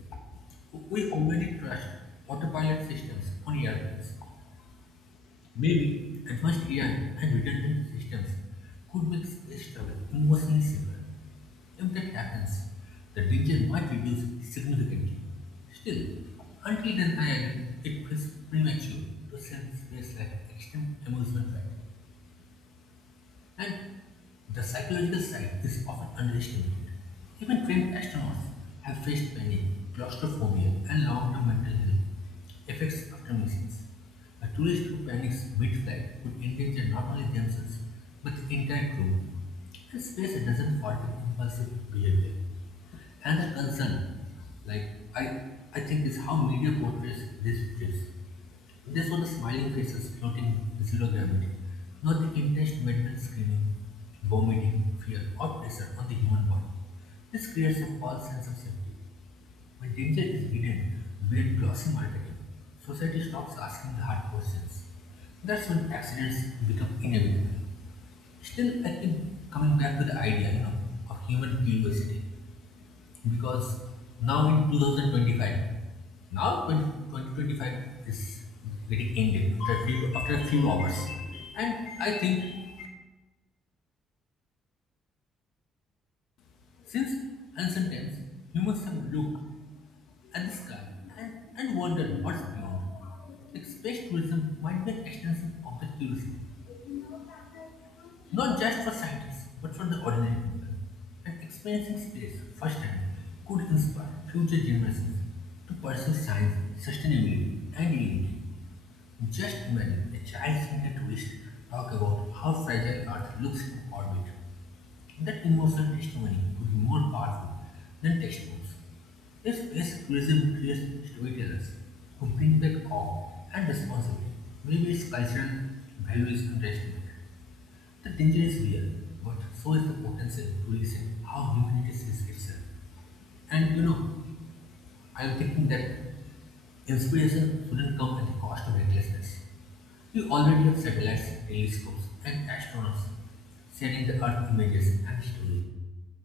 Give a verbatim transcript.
We already trust autopilot systems on airplanes. Maybe advanced A I and redundant systems could make space travel emotionally safer. If that happens, the danger might reduce significantly. Still, until then, I agree it feels premature to send space like extreme amusement value. And the psychological side is often underestimated. Even trained astronauts have faced panic, claustrophobia, and long-term mental health effects after missions. A tourist who panics mid-flight could endanger not only themselves but the entire crew. And space doesn't fall to impulsive behavior. Another concern, like I, I think, is how media portrays these trips. They show the smiling faces floating in zero gravity, not the intense mental screaming, vomiting, fear, or pressure on the human body. This creates a false sense of safety. When danger is hidden behind glossy marketing, society stops asking the hard questions. That's when accidents become inevitable. Still, I think coming back to the idea, you know, of human curiosity, because now in twenty twenty-five, now twenty twenty-five is getting ended after a few, after a few hours, and I think since ancient times, humans have looked at the sky and, and wondered what's beyond. Like space tourism might be an extension of that curiosity, not just for scientists, but for the ordinary people. And experiencing space firsthand could inspire future generations to pursue science, sustainability, and unity. Just imagine a child-centered tourist talk about how fragile Earth looks from orbit. That emotional testimony could be more powerful than textbooks. If space tourism creates storytellers who bring back awe and responsibility, maybe its cultural value is underestimated. The danger is real, but so is the potential to listen how humanity sees itself. And you know, I'm thinking that inspiration shouldn't come at the cost of recklessness. We already have satellites, telescopes, and astronauts sharing the Earth images and stories.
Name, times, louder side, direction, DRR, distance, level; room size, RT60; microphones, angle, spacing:
voice 1, 0.7-1.9 2.3-4.1 4.5-4.6 5.5-8.3 8.6-11.0 11.7-15.2 15.7-21.8 23.6-23.8 24.5-26.9 27.2-33.9 34.2-37.8 38.2-39.2 39.7-42.4 42.8-44.0 44.4-44.9 45.1-45.4 45.7-48.1 48.7-53.7 54.1-56.7 57.0-58.9 59.8-62.4 62.8-72.3 72.7-75.6 76.3-77.8 78.1-82.9 86.9-87.2 87.5-88.2 88.5-89.3 90.2-96.4 96.7-97.7 98.0-100.8 101.2-108.4 108.9-114.5 114.9-119.0 119.3-145.6, left 4 dB, 85° left, 3 dB, 0.9 m, -30 dB
9.9 x 5.5 x 4.5 m, 1.1 s
cardioid pair, 100°, 0 cm